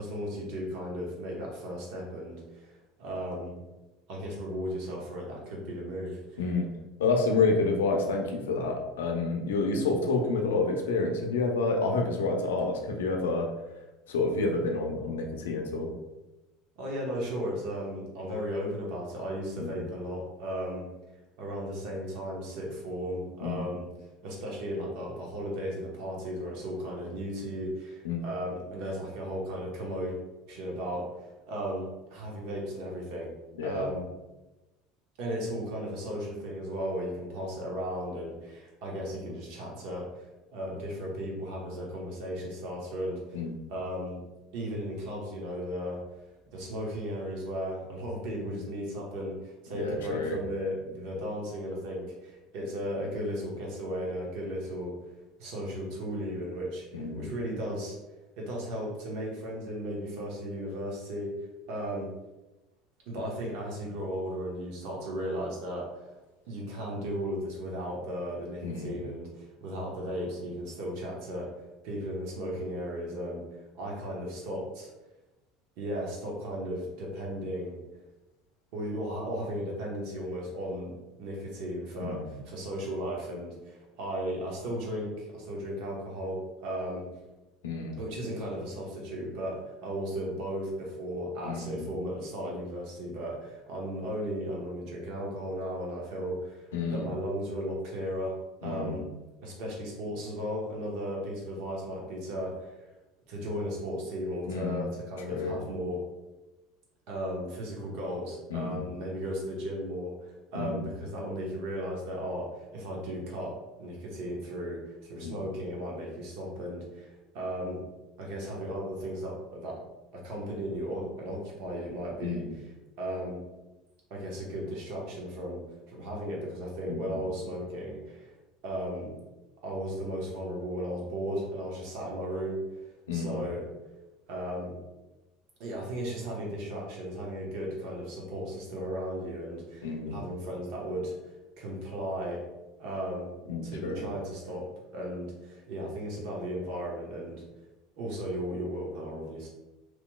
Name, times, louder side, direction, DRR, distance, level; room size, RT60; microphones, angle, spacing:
voice 1, 0.0-3.6 4.1-6.4 16.8-20.9 21.4-23.9 24.2-30.2 30.5-33.3 33.6-34.1 35.2-40.3 40.5-43.4 43.7-44.2 44.5-46.0 46.5-55.0 55.4-58.0 58.4-61.3 61.7-62.1 63.1-66.1 66.5-71.5 71.8-74.9 75.8-77.8 78.7-87.1 88.0-98.3 98.6-99.0 99.4-102.9 103.3-106.0 107.1-117.8 118.2-119.8 120.1-122.4 123.0-123.4 124.1-128.3 128.6-129.1 129.6-132.6 133.1-133.7 134.3-134.8 135.6-141.1 141.6-142.4 142.8-143.3 143.6-144.7 144.9-147.4 147.9-149.5, equal, 65° right, -2 dB, 1.0 m, -35 dB
voice 2, 6.4-6.7 7.0-13.5 14.1-15.9 19.6-19.7 23.4-23.7 28.0-28.2 33.6-33.9 43.3-43.6 49.7-50.4 56.9-57.2 68.6-69.0 82.0-82.3 87.6-88.0 91.4-91.8 96.7-97.1 98.6-99.0 104.5-104.9 105.3-105.6 108.5-108.8 110.5-110.9 115.2-115.4 122.2-122.5 126.9-127.2 133.1-133.4 139.8-140.2 143.5-144.1, left 3 dB, 85° left, 3 dB, 0.5 m, -29 dB
3.0 x 2.9 x 2.2 m, 1.0 s
hypercardioid pair, 85°, 0 cm